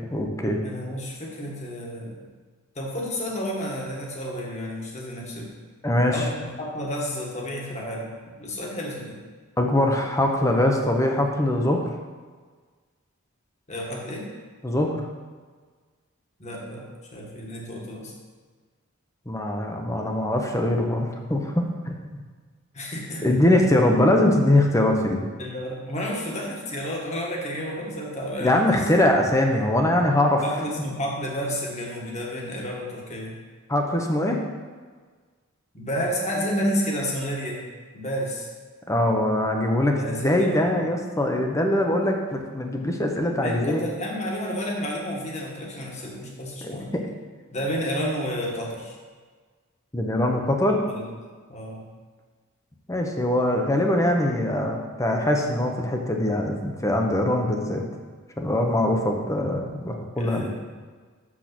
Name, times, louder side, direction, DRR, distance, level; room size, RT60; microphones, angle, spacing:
voice 1, 0.1-0.6 5.8-6.1 9.6-11.9 14.6-15.0 19.3-22.0 23.2-25.2 28.4-30.4 33.7-34.4 38.9-43.8 46.6-47.0 49.9-50.8 52.9-57.8 58.4-60.5, left 1 dB, 15° left, 2 dB, 0.8 m, -22 dB
voice 2, 0.6-2.2 2.8-5.5 6.1-9.2 13.7-14.3 16.4-18.1 22.7-23.3 25.4-28.8 30.4-33.4 35.7-37.6 37.9-38.5 39.9-40.7 43.3-46.9 47.5-49.0 50.8-51.1 51.5-51.9 60.2-60.5, equal, 35° left, -2 dB, 1.6 m, -31 dB
6.7 x 6.3 x 6.0 m, 1.5 s
head